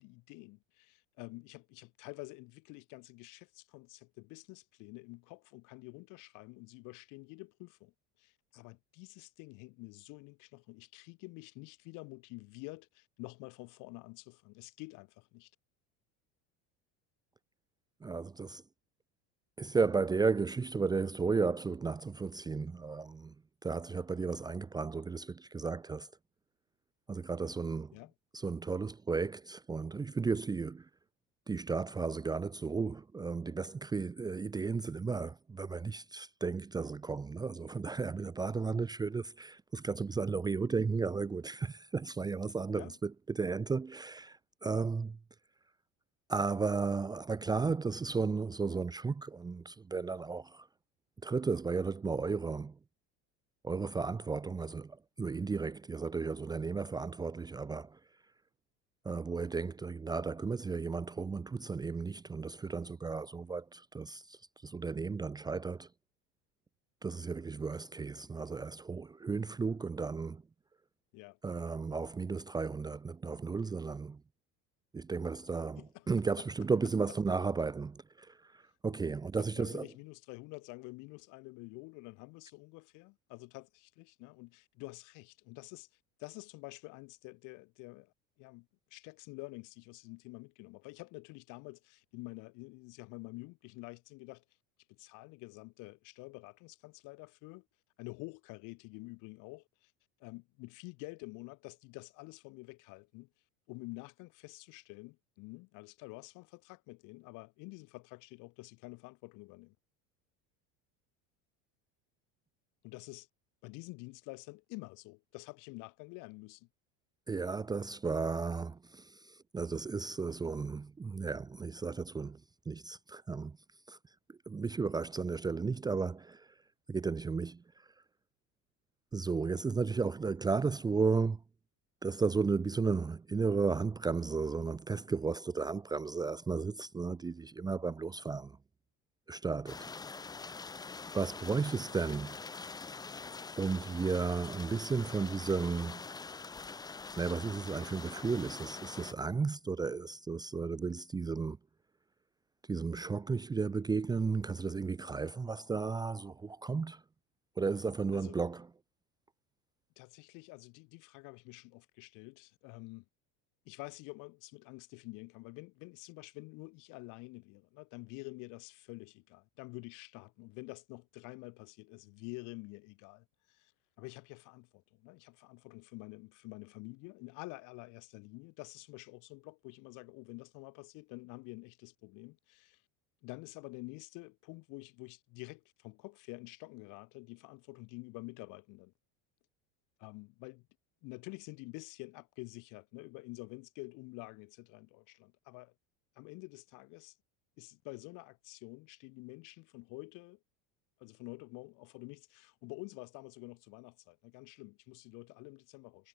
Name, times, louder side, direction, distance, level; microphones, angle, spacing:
voice 1, 0.0-7.9 8.2-15.5 27.9-28.1 42.7-42.9 71.1-71.4 75.8-76.1 76.4-76.5 79.5-85.9 86.2-94.4 94.9-97.6 98.0-99.9 100.2-103.3 103.7-109.7 112.8-113.3 113.6-116.7 158.1-158.4 160.0-163.0 163.6-173.7 174.0-182.8 183.2-188.9 190.0-190.6 191.0-195.7 196.1-197.1 197.6-200.4 201.0-206.1, left 26 dB, 55° left, 3.4 m, -48 dB
voice 2, 18.0-18.6 19.6-23.3 23.6-26.1 27.1-28.0 28.3-30.9 31.5-45.2 46.3-50.7 51.2-52.8 53.6-58.0 59.0-65.9 67.0-70.4 71.4-74.2 74.9-75.8 76.1-79.9 117.3-122.4 122.7-123.6 123.9-124.0 124.5-126.5 126.9-127.8 129.1-131.4 132.0-138.6 139.3-139.9 141.1-142.4 143.6-146.1 147.2-151.6 152.7-157.0 157.6-158.7, right 4 dB, 10° right, 1.0 m, -34 dB
sound 1, 139.7-149.1, left 4 dB, 10° left, 1.3 m, -45 dB
cardioid pair, 165°, 38 cm